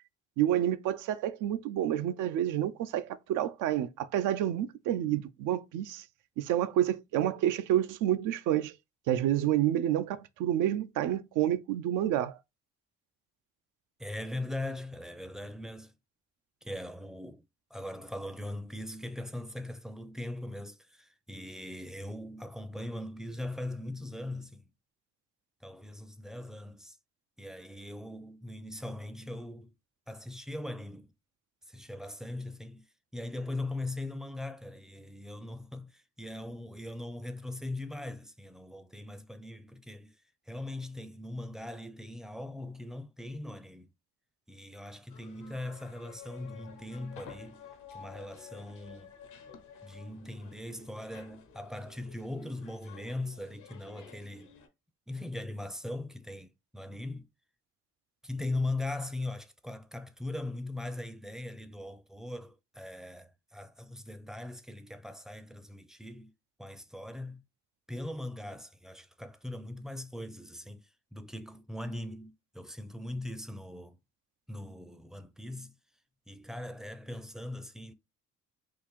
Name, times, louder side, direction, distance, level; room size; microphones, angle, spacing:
voice 1, 0.4-6.0 6.4-8.7 9.1-12.4, right 12 dB, 85° right, 0.5 m, -29 dB
voice 2, 14.0-15.9 16.6-17.4 17.7-24.7 25.6-27.0 27.4-29.7 30.1-31.1 31.7-32.9 33.1-40.1 40.5-43.9 44.5-47.6 47.9-49.1 49.8-54.5 55.1-57.3 58.2-66.3 66.6-67.4 67.9-74.0 74.5-75.8 76.3-77.9, left 1 dB, ahead, 0.4 m, -40 dB
sound 1, 45.1-54.7, left 7 dB, 85° left, 0.9 m, -52 dB
3.7 x 2.4 x 3.1 m
cardioid pair, 90°, 30 cm